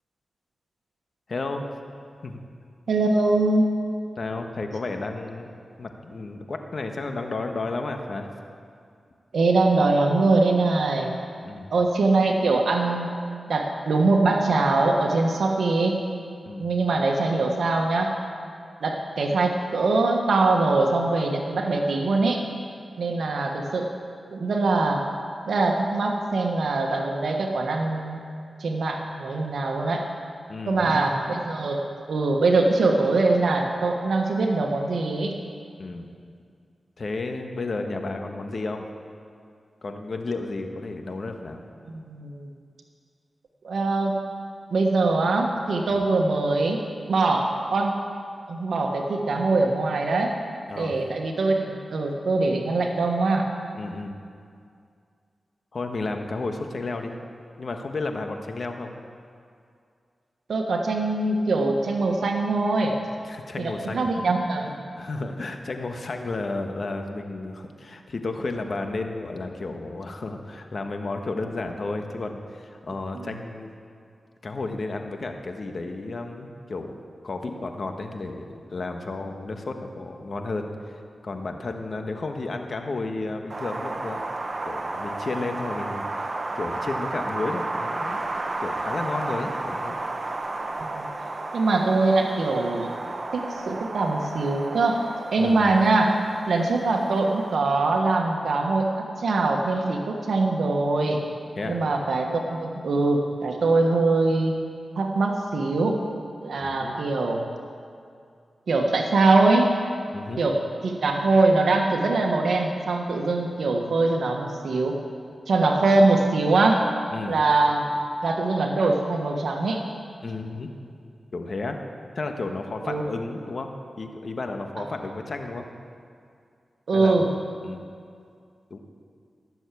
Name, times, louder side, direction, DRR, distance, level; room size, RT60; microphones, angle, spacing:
voice 1, 1.3-1.7 2.2-2.4 4.2-5.5 5.8-8.3 11.4-11.7 16.4-16.7 30.5-31.1 35.8-36.1 37.0-38.9 39.8-41.6 45.9-46.0 50.7-51.0 53.7-54.2 55.7-57.1 57.6-58.9 63.2-64.1 64.6-73.7 74.4-84.2 84.6-88.2 88.6-89.9 95.4-95.6 101.6-101.8 106.6-106.9 110.1-110.4 117.1-117.4 120.2-120.7 121.3-121.8 122.1-123.7 124.0-125.7 126.9-127.3 127.6-127.9 128.7-128.8, left 3 dB, 60° left, 5 dB, 1.3 m, -32 dB
voice 2, 2.9-3.7 9.3-11.1 11.7-13.1 13.5-16.0 16.6-18.2 18.8-22.4 23.0-23.9 24.3-25.0 25.5-28.2 28.6-30.1 30.7-35.3 41.8-42.5 43.6-44.2 44.7-46.8 47.1-48.0 48.5-50.3 50.7-53.5 60.5-63.0 63.6-64.7 73.1-73.4 90.8-91.1 91.5-92.9 93.3-95.0 95.3-101.2 101.6-104.5 105.0-106.0 106.4-107.5 108.7-109.7 110.4-115.0 115.5-116.9 117.3-117.9 118.2-119.8 122.8-123.0 124.8-124.9 126.9-127.3, right 3 dB, 80° right, 2 dB, 1.3 m, -23 dB
Wind, 83.5-97.6, right 2 dB, 45° right, 1.2 m, -32 dB
17.0 x 7.2 x 8.3 m, 2.3 s
cardioid pair, 50°, 0 cm